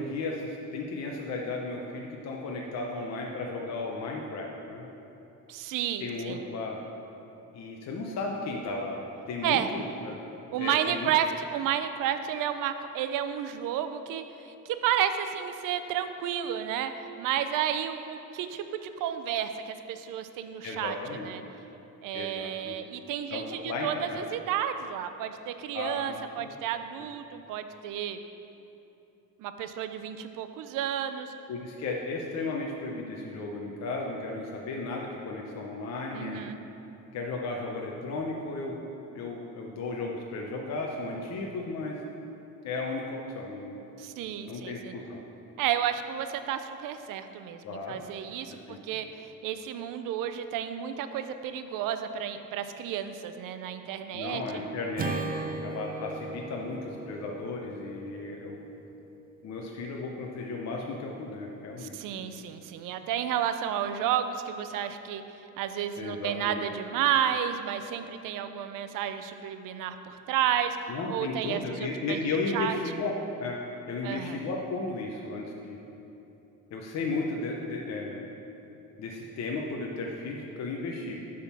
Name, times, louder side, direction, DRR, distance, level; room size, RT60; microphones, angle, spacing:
voice 1, 0.0-4.9 6.0-6.8 7.5-9.0 9.3-10.2 10.6-11.1 20.6-21.3 22.1-22.8 23.3-24.2 25.7-26.5 27.0-27.1 31.5-36.4 37.1-38.8 39.1-42.0 42.6-43.8 44.5-45.2 47.6-48.0 48.7-48.8 54.1-58.7 59.4-62.0 66.0-66.6 70.9-73.6 73.9-75.8 76.7-78.3 79.0-81.2, left 3 dB, 60° left, 0 dB, 0.7 m, -34 dB
voice 2, 5.5-6.4 9.4-9.7 10.5-16.9 17.2-21.0 21.2-21.4 22.0-28.2 29.4-31.3 36.1-36.6 44.0-44.9 45.6-54.4 61.8-65.2 65.6-72.2 72.5-72.8 74.0-74.4, right 9 dB, 90° right, 9 dB, 0.5 m, -31 dB
Acoustic guitar / Strum, 55.0-59.4, right 4 dB, 30° right, 0.4 m, -38 dB
8.3 x 3.7 x 5.9 m, 2.9 s
cardioid pair, 135°, 31 cm